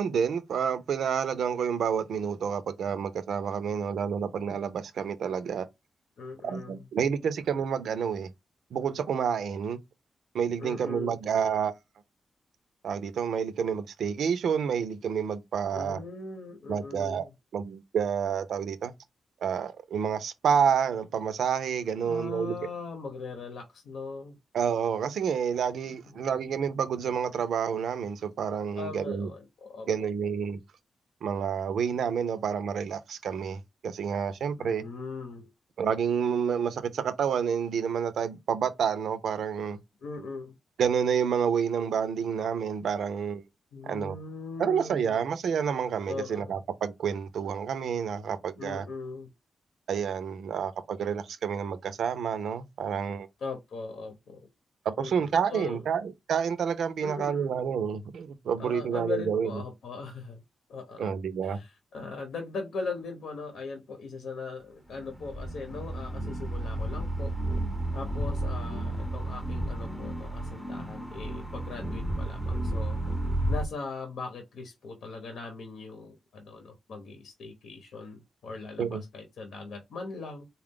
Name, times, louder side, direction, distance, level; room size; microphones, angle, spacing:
voice 1, 0.0-5.7 6.4-8.3 8.7-9.8 10.3-11.7 12.8-16.0 16.7-17.3 17.5-18.9 19.4-22.6 24.5-29.3 29.9-30.6 31.2-34.8 35.8-39.8 40.8-43.4 43.8-44.2 44.6-48.8 49.9-53.3 54.8-59.5 61.0-61.6 78.8-79.0, right 7 dB, 85° right, 0.6 m, -29 dB
voice 2, 6.2-6.8 10.6-11.2 15.7-17.3 22.0-24.4 26.2-26.4 28.8-29.9 34.6-35.5 40.0-40.6 43.7-45.3 46.1-46.6 48.6-49.3 53.4-54.4 55.0-55.8 57.0-57.5 58.6-60.4 60.7-61.0 61.4-67.3 67.9-73.0 73.5-80.5, left 4 dB, 80° left, 0.9 m, -40 dB
sound 1, 64.9-73.7, right 1 dB, ahead, 0.6 m, -32 dB
4.1 x 2.4 x 3.6 m
wide cardioid pair, 145°, 0 cm